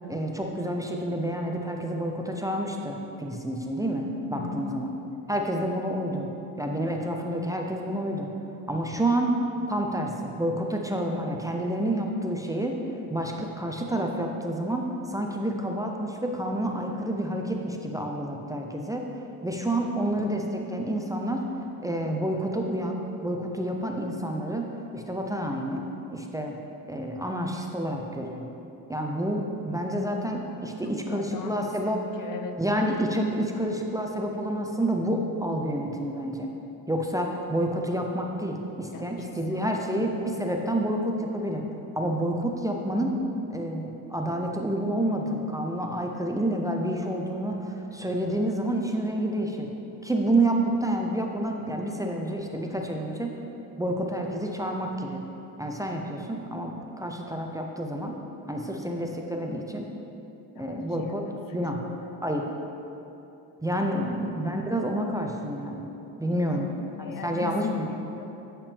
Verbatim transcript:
e, çok güzel bir şekilde beyan edip herkesi boykota çağırmıştı Filistin için, değil mi? Baktığım zaman. Herkes de buna uydu. Yani benim etrafımdaki herkes buna uydu. Ama şu an tam tersi. Boykota çağırma, yani kendilerinin yaptığı şeyi başka karşı taraf yaptığı zaman sanki bir kabahatmiş ve kanuna aykırı bir hareketmiş gibi algılattı herkese. Ve şu an onları destekleyen insanlar e, boykota uyan, boykotu yapan insanları işte vatan haini, işte e, anarşist olarak görüyor. Yani bu bence zaten işte iç karışıklığa sebep, yani iç, iç karışıklığa sebep olan aslında bu algı yönetimi bence. Yoksa boykotu yapmak değil. İsteyen istediği her şeyi bir sebepten boykot yapabilir. Ama boykot yapmanın e, adalete uygun olmadığı, kanuna aykırı, illegal bir iş olduğunu söylediğiniz zaman işin rengi değişir. Ki bunu yapmaktan yani yapmadan yani bir sene önce işte birkaç ay önce boykota herkesi çağırmak gibi. Yani sen yapıyorsun ama karşı taraf yaptığı zaman hani sırf seni desteklemediği için e, boykot günah, ayıp. Yani ben biraz ona karşıyım yani. Bilmiyorum. Hani sence yanlış mı?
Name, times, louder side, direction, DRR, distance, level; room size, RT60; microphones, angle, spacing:
voice 1, 0.1-4.9 5.3-6.3 6.6-8.3 8.7-9.3 9.7-12.8 13.1-19.0 19.4-21.4 21.8-24.7 24.9-26.5 26.9-28.5 28.9-32.0 32.6-36.5 36.9-41.6 41.9-43.2 43.5-49.7 50.0-53.3 53.8-55.3 55.6-58.2 58.5-59.9 60.6-61.2 61.5-61.8 62.2-62.4 63.6-65.9 66.2-66.7 67.0-67.9, right 1 dB, 10° right, 1 dB, 0.5 m, -29 dB
voice 2, 4.3-4.8 30.8-32.6 38.9-40.1 60.5-62.2 63.7-64.3 66.3-68.3, left 6 dB, 55° left, 7 dB, 0.6 m, -40 dB
8.5 x 5.6 x 3.4 m, 2.9 s
cardioid pair, 95°, 41 cm